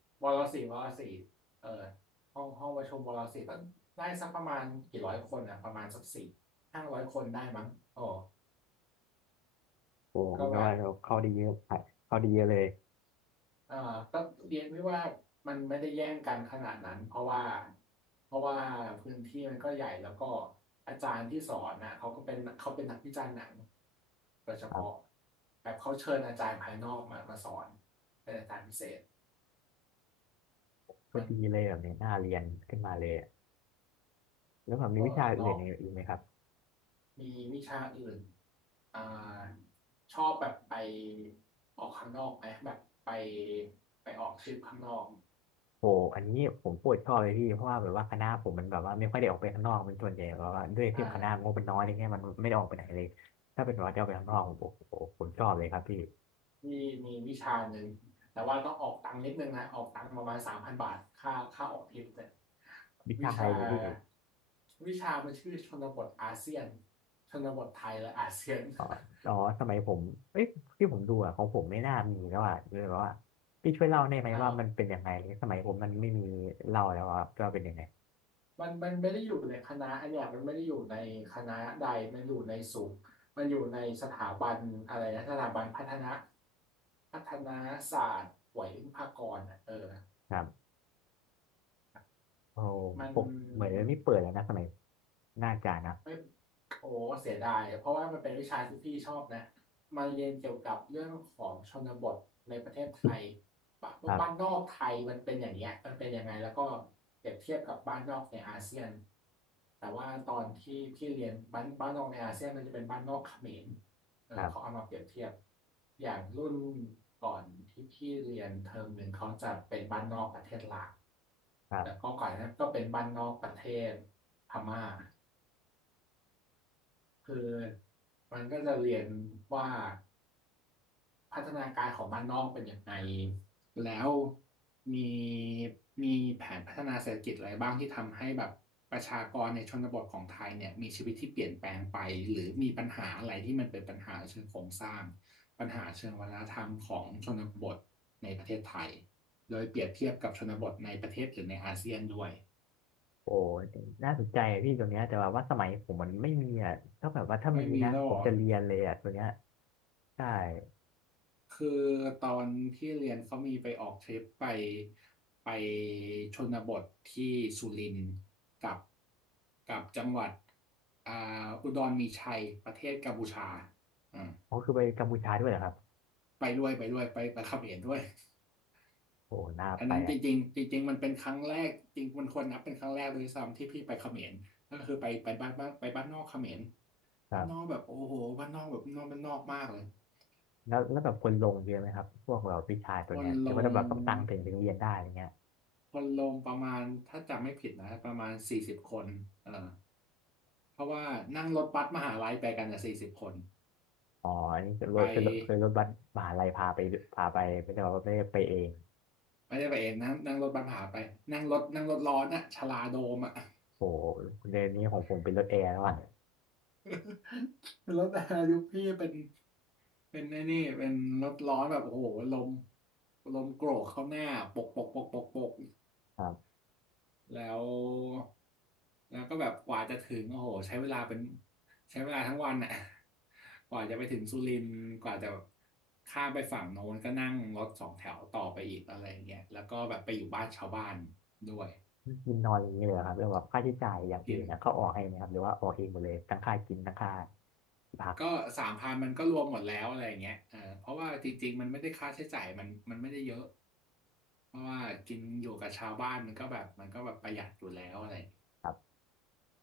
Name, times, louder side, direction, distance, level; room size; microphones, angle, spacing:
voice 1, 0.2-1.2 1.6-1.9 2.3-3.7 4.0-6.3 6.7-8.2 10.4-10.7 13.7-15.2 15.4-17.7 18.3-20.5 20.9-23.6 24.5-25.0 25.6-27.7 28.3-29.0 31.1-31.4 35.0-35.6 37.2-38.3 38.9-39.6 40.1-41.4 41.8-42.8 43.1-43.7 44.1-45.2 50.9-51.3 56.6-58.0 58.3-62.3 62.6-62.9 63.2-64.0 64.8-66.8 67.3-69.3 74.3-74.6 78.6-86.3 87.1-90.0 92.9-93.9 96.1-96.3 96.8-99.5 99.9-103.3 103.8-106.9 107.2-109.0 109.8-113.7 114.3-115.3 116.0-120.9 121.8-124.0 124.5-125.1 127.2-127.7 128.3-130.0 131.3-133.4 133.8-134.4 134.9-138.6 138.9-147.8 148.2-149.0 149.5-152.4 157.5-158.3 161.5-165.1 165.5-168.2 168.6-168.8 169.7-170.3 171.1-173.7 174.1-174.3 176.4-178.1 179.8-184.4 184.7-186.7 187.3-189.9 193.1-194.3 195.9-199.7 200.8-203.4 205.0-205.4 209.5-213.5 216.8-219.3 220.1-222.6 223.2-225.7 227.3-228.3 229.1-231.4 231.9-233.0 233.3-235.4 236.1-241.1 241.4-241.8 244.3-244.5 248.2-253.5 254.5-258.3, left 1 dB, 10° right, 1.3 m, -38 dB
voice 2, 10.1-11.8 12.1-12.7 24.7-24.9 31.1-33.3 34.7-36.2 45.8-53.3 53.6-54.7 55.2-56.1 63.1-63.9 69.2-70.5 70.8-73.2 73.6-77.9 90.3-90.5 92.6-93.3 93.5-94.7 95.4-96.0 103.0-103.1 104.1-104.2 114.4-114.5 121.7-121.9 153.3-159.3 160.2-160.7 174.5-175.7 179.3-180.1 187.3-187.5 190.7-195.3 204.2-208.7 213.8-216.1 226.2-226.4 242.1-247.3 248.0-248.1 258.6-258.7, left 12 dB, 55° left, 0.5 m, -33 dB
4.4 x 2.2 x 4.5 m
cardioid pair, 155°, 0 cm